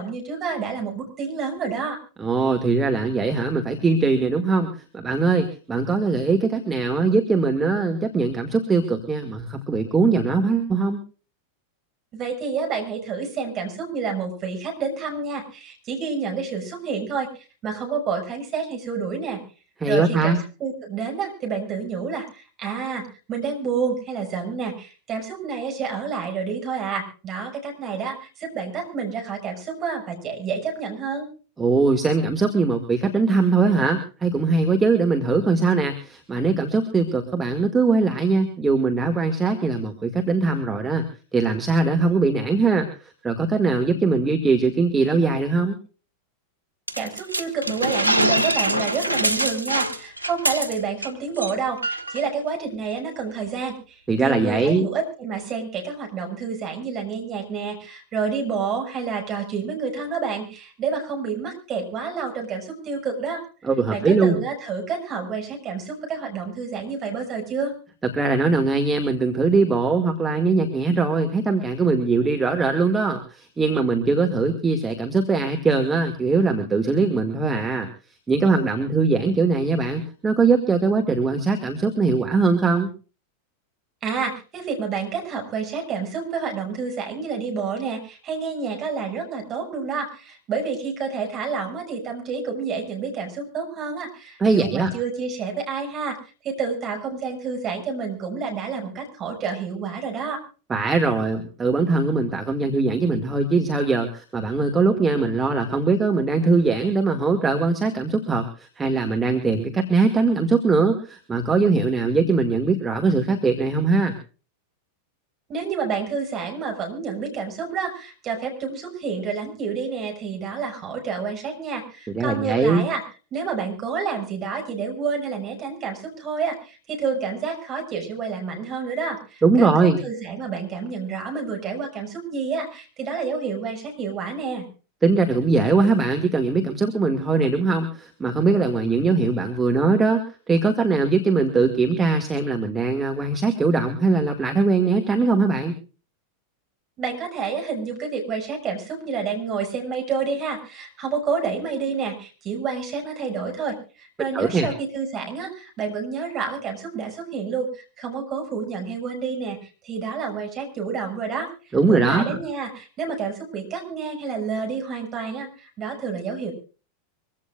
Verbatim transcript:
như trước á, đã là một bước tiến lớn rồi đó. Ồ, thì ra là như vậy hả? Mình phải kiên trì nè, đúng hông? Mà bạn ơi, bạn có cái gợi ý cái cách nào á giúp cho mình á chấp nhận cảm xúc tiêu cực nha, mà không có bị cuốn vào nó quá hông? Vậy thì á, bạn hãy thử xem cảm xúc như là một vị khách đến thăm nha. Chỉ ghi nhận cái sự xuất hiện thôi, mà không có vội phán xét hay xua đuổi nè. Hay Rồi quá khi cảm ta! xúc tiêu cực đến á, thì bạn tự nhủ là à, mình đang buồn hay là giận nè. Cảm xúc này á, sẽ ở lại rồi đi thôi à. Đó, cái cách này đó giúp bạn tách mình ra khỏi cảm xúc á, và dễ dễ chấp nhận hơn. Ồ, xem cảm xúc như một vị khách đến thăm thôi á hả? Thấy cũng hay quá chứ, để mình thử coi sao nè. Mà nếu cảm xúc tiêu cực của bạn nó cứ quay lại nha, dù mình đã quan sát như là một vị khách đến thăm rồi đó, thì làm sao để không có bị nản ha? Rồi có cách nào giúp cho mình duy trì sự kiên trì lâu dài được hông? Cảm xúc tiêu cực mà quay lại nhiều lần với bạn là rất là bình thường nha. Không phải là vì bạn không tiến bộ đâu, chỉ là cái quá trình này á, nó cần thời gian. Thì ra là Nhiều người thấy vậy. hữu ích khi mà xen kẽ các hoạt động thư giãn như là nghe nhạc nè, rồi đi bộ hay là trò chuyện với người thân đó bạn, để mà không bị mắc kẹt quá lâu trong cảm xúc tiêu cực đó. Ừ, hợp Bạn lý có từng luôn. á, thử kết hợp quan sát cảm xúc với các hoạt động thư giãn như vậy bao giờ chưa? Thật ra là nói nào ngay nha, mình từng thử đi bộ hoặc là nghe nhạc nhẹ rồi, thấy tâm trạng của mình dịu đi rõ rệt luôn đó. Nhưng mà mình chưa có thử chia sẻ cảm xúc với ai hết trơn á, chủ yếu là mình tự xử lý mình thôi à. Những cái hoạt động thư giãn kiểu này nha bạn, nó có giúp cho cái quá trình quan sát cảm xúc nó hiệu quả hơn không? À, cái việc mà bạn kết hợp quan sát cảm xúc với hoạt động thư giãn như là đi bộ nè, hay nghe nhạc á là rất là tốt luôn đó. Bởi vì khi cơ thể thả lỏng á, thì tâm trí cũng dễ nhận biết cảm xúc tốt hơn á. Thấy Dù vậy mà đó. chưa chia sẻ với ai ha, thì tự tạo không gian thư giãn cho mình cũng là đã là một cách hỗ trợ hiệu quả rồi đó. Phải rồi, tự bản thân của mình tạo không gian thư giãn cho mình thôi chứ sao giờ. Mà bạn ơi, có lúc nha, mình lo là không biết á, mình đang thư giãn để mà hỗ trợ quan sát cảm xúc thật, hay là mình đang tìm cái cách né tránh cảm xúc nữa. Mà có dấu hiệu nào giúp cho mình nhận biết rõ cái sự khác biệt này không ha? Nếu như mà bạn thư giãn mà vẫn nhận biết cảm xúc đó, cho phép chúng xuất hiện rồi lắng dịu đi nè, thì đó là hỗ trợ quan sát nha. Thì ra là Còn ngược lại vậy. á, nếu mà bạn cố làm gì đó chỉ để quên hay là né tránh cảm xúc thôi á, thì thường cảm giác khó chịu sẽ quay lại mạnh hơn nữa đó. Đúng Kết thúc rồi. thư giãn mà bạn cảm nhận rõ mình vừa trải qua cảm xúc gì á, thì đó là dấu hiệu quan sát hiệu quả nè. Tính ra thì cũng dễ quá ha bạn, chỉ cần nhận biết cảm xúc của mình thôi nè, đúng hông? Mà không biết là ngoài những dấu hiệu bạn vừa nói đó, thì có cách nào giúp cho mình tự kiểm tra xem là mình đang, a, quan sát chủ động hay là lặp lại thói quen né tránh không hả bạn? Bạn có thể hình dung cái việc quan sát cảm xúc như là đang ngồi xem mây trôi đi ha, không có cố đẩy mây đi nè, chỉ quan sát nó thay đổi thôi. Mình Rồi thử nếu sau nè. khi thư giãn á, bạn vẫn nhớ rõ cái cảm xúc đã xuất hiện luôn, không có cố phủ nhận hay quên đi nè, thì đó là quan sát chủ động rồi đó. Đúng rồi Ngược lại đó. đó nha, nếu mà cảm xúc bị cắt ngang hay là lờ đi hoàn toàn á, đó thường là dấu hiệu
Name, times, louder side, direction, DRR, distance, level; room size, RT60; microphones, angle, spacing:
voice 1, 0.0-2.0 12.1-19.4 19.9-31.3 47.0-63.4 63.9-67.7 84.0-96.2 96.4-100.4 115.5-123.0 123.3-134.7 147.0-161.5 161.9-166.5, right 5 dB, 30° right, 2 dB, 6.5 m, -29 dB
voice 2, 2.2-11.0 19.8-20.4 31.6-45.8 54.1-54.9 63.6-64.4 68.1-77.9 78.3-82.9 94.4-94.9 100.7-114.1 122.1-122.9 129.4-130.0 135.0-145.8 154.3-154.7 161.7-162.4, right 4 dB, 15° right, 4 dB, 2.2 m, -21 dB
sound 1, 46.9-51.1 51.4-51.5 51.8-52.2, right 1 dB, 90° left, 1.2 m, -23 dB
24.5 x 16.0 x 2.4 m, 0.35 s
figure-of-eight pair, 90°, 0 cm